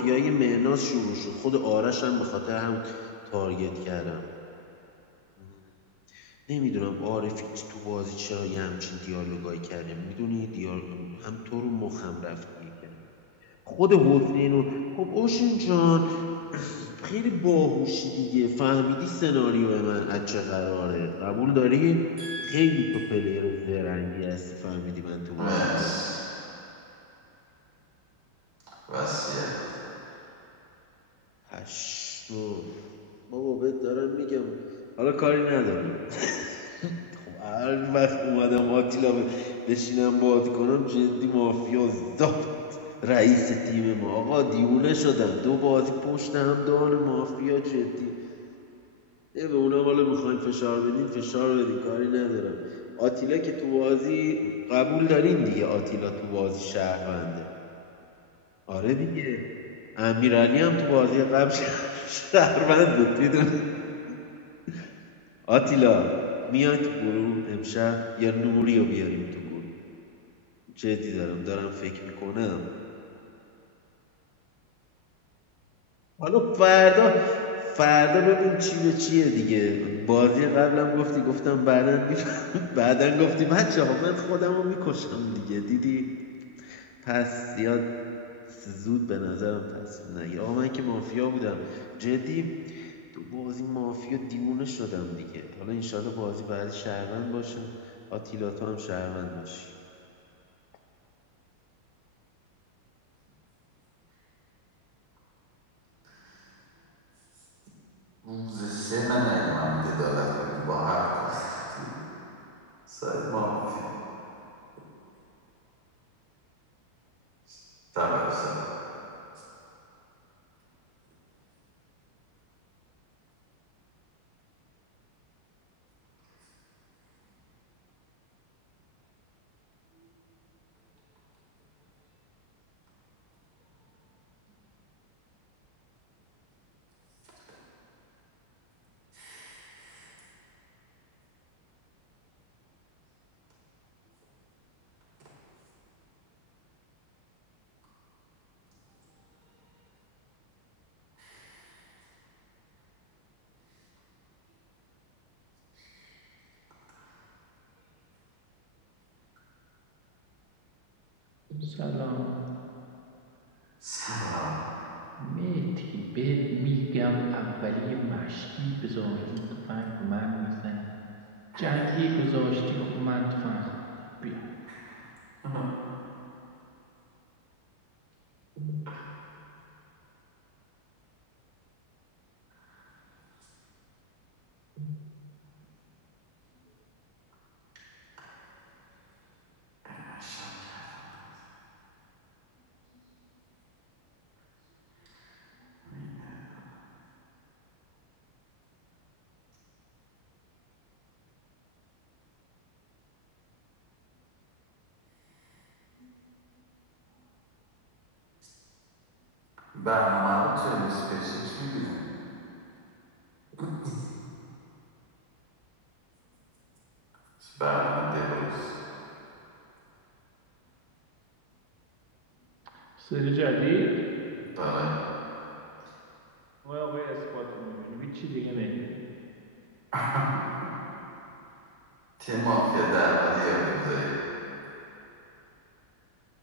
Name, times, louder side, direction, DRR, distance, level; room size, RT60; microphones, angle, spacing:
voice 1, 0.0-3.0 3.3-4.2 5.4-5.5 6.5-7.5 7.7-13.0 13.7-16.2 16.5-22.0 22.5-25.9 31.5-32.7 33.3-34.5 35.0-36.9 37.3-42.4 43.0-48.1 49.3-52.6 53.0-57.3 58.7-59.4 60.0-63.6 64.1-64.2 64.7-64.9 65.5-66.1 66.5-69.6 70.8-71.9 72.2-72.6 76.2-77.4 77.7-86.1 86.6-87.3 87.5-87.8 88.6-97.7 98.1-99.7, left 7 dB, 75° left, 6 dB, 1.0 m, -25 dB
voice 2, 22.2-23.3 25.4-26.2 28.9-29.6 106.0-106.4 108.2-112.0 112.9-113.8 117.5-117.6 117.9-118.6 139.1-140.1 151.2-151.5 155.8-155.9 157.0-157.1 161.5-161.6 163.8-164.6 171.5-171.8 174.7-175.0 175.4-175.7 178.6-179.0 184.8-184.9 189.8-191.2 195.8-196.4 205.9-206.0 209.7-212.0 213.6-214.1 217.4-218.8 224.6-224.9 229.9-230.4 232.2-234.1, right 1 dB, 90° right, -5 dB, 2.3 m, -29 dB
voice 3, 161.6-162.4 165.2-170.9 171.6-174.5 223.0-223.9 226.6-229.0, right 3 dB, 60° right, 0 dB, 1.5 m, -30 dB
9.4 x 4.9 x 7.4 m, 3.0 s
omnidirectional pair, 2.4 m